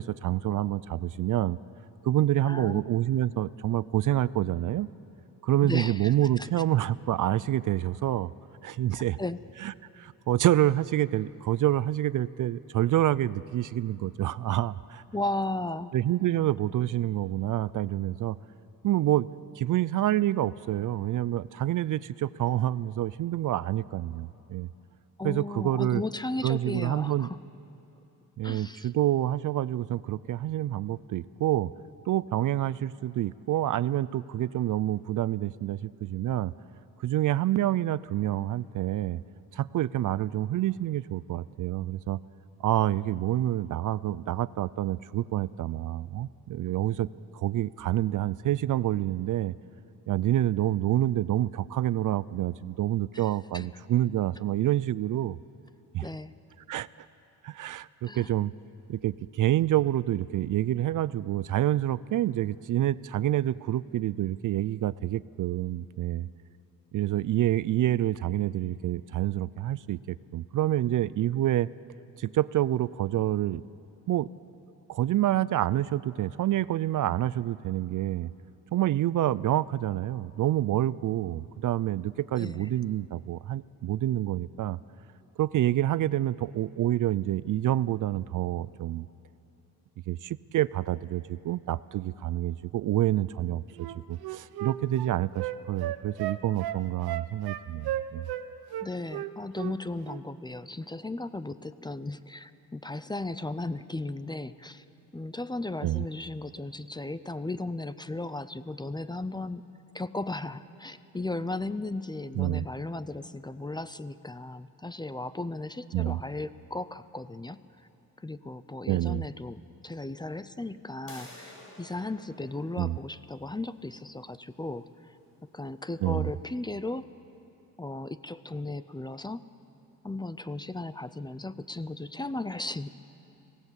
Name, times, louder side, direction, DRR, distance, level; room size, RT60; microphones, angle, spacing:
voice 1, 0.0-1.6 2.0-4.9 5.4-8.3 8.6-9.2 9.6-15.0 15.9-18.4 18.8-19.3 19.6-24.7 25.2-26.0 26.4-27.3 28.4-31.7 32.1-36.5 37.0-39.2 39.5-42.2 42.6-49.5 50.1-55.4 55.9-56.1 56.7-56.9 57.4-58.5 58.9-66.3 66.9-71.7 72.2-73.6 74.1-74.3 74.9-78.3 78.7-84.8 85.4-89.1 90.1-98.3 105.8-106.0 112.4-112.7 115.9-116.2 118.9-119.2 122.8-123.0 126.0-126.3, right 13 dB, 55° right, 19 dB, 0.5 m, -27 dB
voice 2, 2.5-2.8 5.6-6.5 8.9-9.4 15.1-15.9 25.2-27.4 28.4-28.9 53.1-53.2 53.5-53.7 56.0-56.3 58.0-58.3 82.4-82.7 98.8-104.9 105.1-109.7 109.9-117.9 118.2-127.1 127.8-129.4 130.0-132.9, left 2 dB, 10° left, 14 dB, 0.6 m, -36 dB
Wind instrument woodwind instrument, 93.8-98.4 98.7-99.8 100.0-100.2, right 13 dB, 85° right, 0.9 m, -34 dB
sound 1, 121.1-126.7, left 1 dB, 35° left, 4.5 m, -54 dB
27.0 x 17.0 x 8.1 m, 2.9 s
cardioid pair, 90°, 37 cm